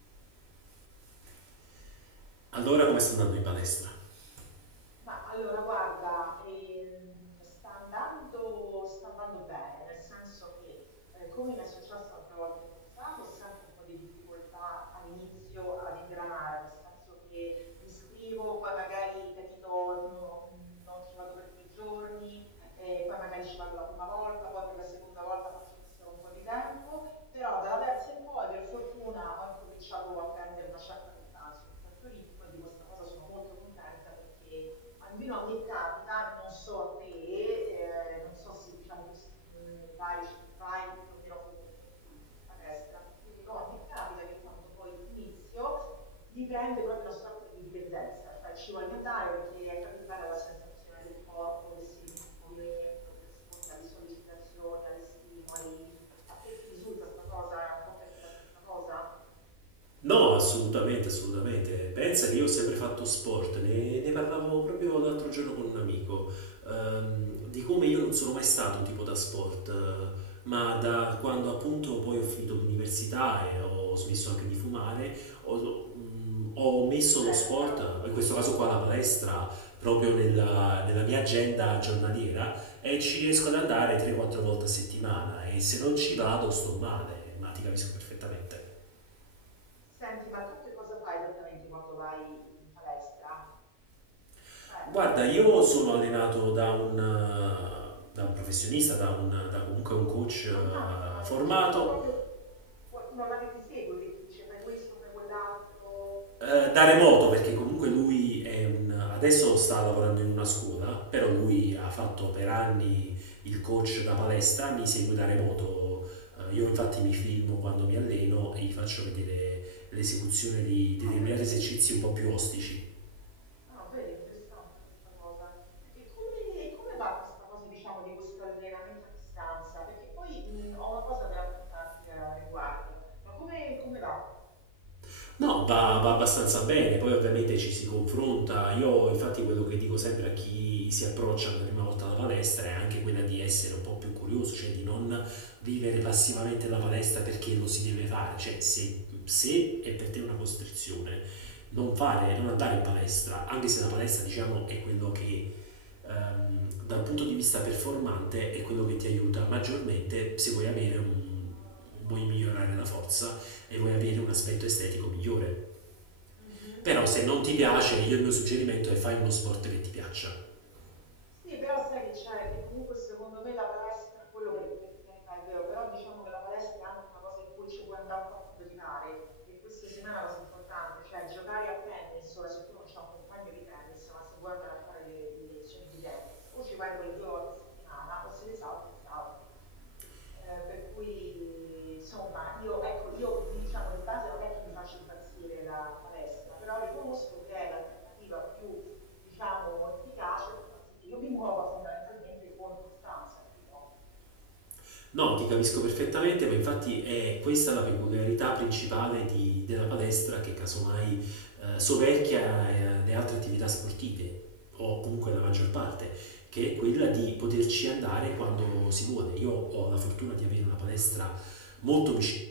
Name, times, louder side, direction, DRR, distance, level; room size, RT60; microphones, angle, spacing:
voice 1, 2.5-3.9 60.0-70.1 70.5-88.6 94.4-101.9 106.4-122.8 135.0-148.9 149.3-155.4 156.0-161.5 161.9-165.5 166.6-170.4 204.9-214.3 214.7-222.3, right 3 dB, 85° right, 1 dB, 0.9 m, -28 dB
voice 2, 5.0-10.7 11.1-12.7 13.0-25.5 26.0-31.0 31.3-31.5 32.0-34.1 34.4-34.6 35.0-41.8 42.1-42.2 42.5-45.8 46.3-50.5 50.8-52.9 53.5-55.9 56.4-58.3 58.6-59.0 77.2-78.2 90.0-93.4 94.7-94.9 100.5-101.3 101.5-102.1 102.9-106.2 112.0-112.1 121.0-121.6 123.7-124.7 125.0-125.5 125.9-133.0 133.2-134.2 166.4-166.9 171.4-179.2 179.5-187.4 187.8-189.5 190.3-197.8 198.2-198.8 199.2-200.5 201.0-202.7 203.0-203.2 203.7-203.8, right 1 dB, 70° left, -6 dB, 1.5 m, -40 dB
3.4 x 2.1 x 3.6 m, 0.99 s
omnidirectional pair, 1.1 m